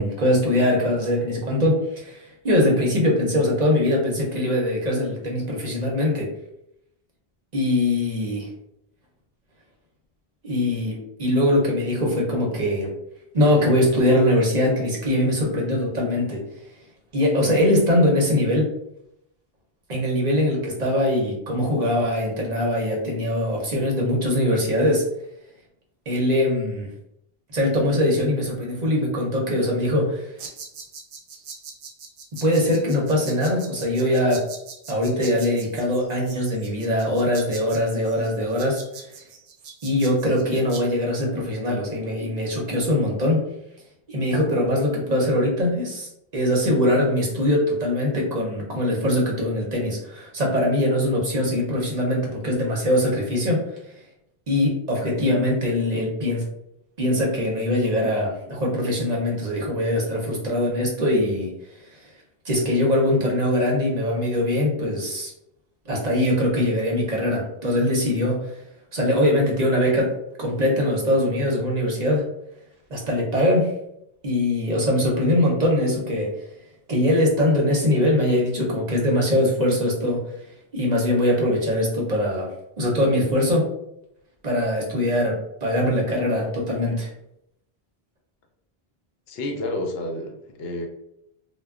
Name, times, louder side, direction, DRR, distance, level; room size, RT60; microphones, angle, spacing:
voice 1, 0.0-6.3 7.5-8.5 10.4-12.9 13.3-16.4 17.1-18.7 19.9-25.1 26.1-26.9 27.5-30.3 32.3-34.5 34.9-38.8 39.8-43.4 44.1-53.6 54.5-56.5 57.0-61.5 61.8-62.1 62.4-65.3 65.9-68.6 68.9-72.3 72.9-73.7 74.2-76.3 76.9-80.2 80.7-82.5 82.8-83.7 84.4-87.1, left 1 dB, 50° right, -1 dB, 0.7 m, -22 dB
sound 1, 30.4-40.8, right 5 dB, 85° right, 0.9 m, -42 dB
voice 2, 89.3-90.9, left 1 dB, 75° left, 3 dB, 0.8 m, -30 dB
2.2 x 2.1 x 3.5 m, 0.79 s
omnidirectional pair, 1.0 m